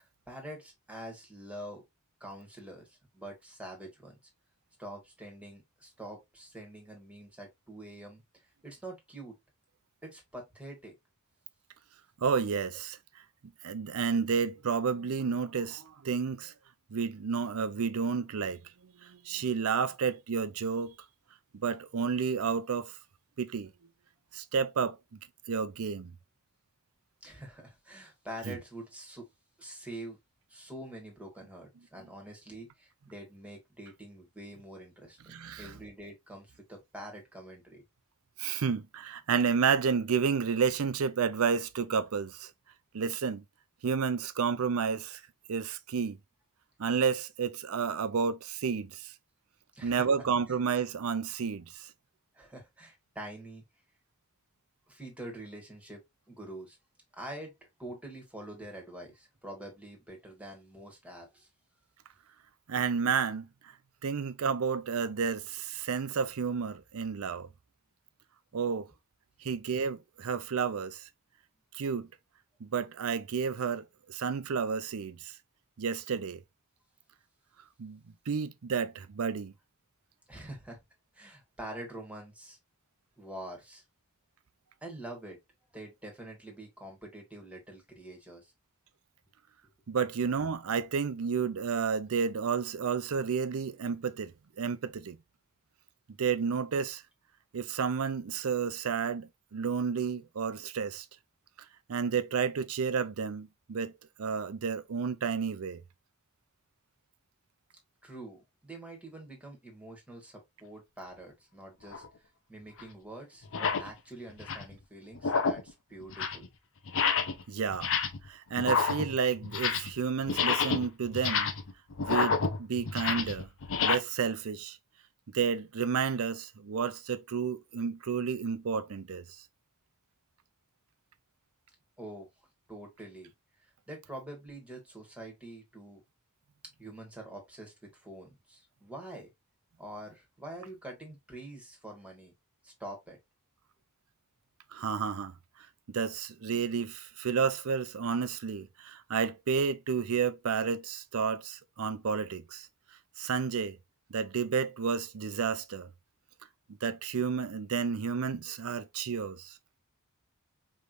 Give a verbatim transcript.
Parrots as love counselors, but savage ones. Stop sending stop sending her memes at two a m. It's not cute. It's pathetic. Oh, yes. And and they'd probably notice things we, no, uh, we don't like. She laughed at your joke, but only out of pity. Step up g- your game. Parrots would so- save so many broken hearts, and honestly, they'd make dating way more interesting. Every date comes with a parrot commentary. And imagine giving relationship advice to couples. Listen, humans compromise is key unless it's uh, about seeds. Never compromise on seeds. Tiny feathered relationship gurus. I'd totally follow their advice, probably better than most apps. And man, think about uh, their sense of humor in love. Oh, he gave her flowers. Cute, but I gave her sunflower seeds yesterday. Beat that, buddy. Parrot romance wars. I love it. They'd definitely be competitive little creatures. But you know, I think you'd uh, they'd also also really empathetic. Empathetic. They'd notice if someone's uh, sad, lonely, or stressed, and they try to cheer up them with uh, their own tiny way. True. They might even become emotional support parrots, not just mimicking words, but actually understanding feelings. That's beautiful. Yeah, and I feel like if humans listen to them, we'd be kinder, less selfish. They'd remind us what's the true, im- truly important is. Oh, totally. That probably judge society to humans are obsessed with phones. Why? Or why are you cutting trees for money? Stop it. Ha ha ha. That's really philosophers. Honestly, I'd pay to hear parrots' thoughts on politics. Sanjay, the debate was disaster. That human, then humans are cheers.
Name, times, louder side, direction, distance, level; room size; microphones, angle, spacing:
voice 1, 0.0-1.8 2.2-4.2 4.8-8.2 8.6-9.3 10.0-10.9 27.2-29.2 29.6-30.2 30.5-37.8 49.7-50.0 50.5-50.6 52.3-53.6 54.9-56.0 56.3-56.8 57.1-57.5 57.8-61.5 80.3-80.8 81.1-82.6 83.2-83.8 84.8-85.4 85.7-88.5 108.0-112.0 112.5-116.5 132.0-132.3 132.7-133.3 133.9-136.0 136.8-139.3 139.8-142.3 142.6-143.2, right 1 dB, 5° right, 1.6 m, -45 dB
voice 2, 12.2-13.0 13.6-16.5 16.9-18.6 19.0-21.0 21.5-22.9 23.4-23.7 24.3-25.0 25.5-26.1 28.5-28.6 35.3-35.7 38.4-42.5 42.9-43.4 43.8-45.2 45.5-46.2 46.8-49.1 49.8-51.9 62.7-63.5 64.0-67.5 68.5-68.9 69.4-71.1 71.7-72.1 72.6-75.3 75.8-76.4 77.8-78.0 78.3-79.5 89.9-95.2 96.2-97.0 97.5-101.1 101.9-103.9 104.2-105.8 117.5-117.9 118.3-121.5 122.0-123.5 123.8-124.8 125.3-129.4 144.7-145.3 145.9-152.7 153.2-153.8 154.1-155.9 156.8-159.5, right 6 dB, 70° right, 0.5 m, -31 dB
sound 1, 111.9-112.1 112.8-112.9 113.4-113.9 114.3-114.8 115.2-115.7 116.0-116.5 116.9-117.4 117.7-118.3 118.6-120.0 120.3-124.0, left 5 dB, 65° left, 0.7 m, -29 dB
5.0 x 3.2 x 2.5 m
head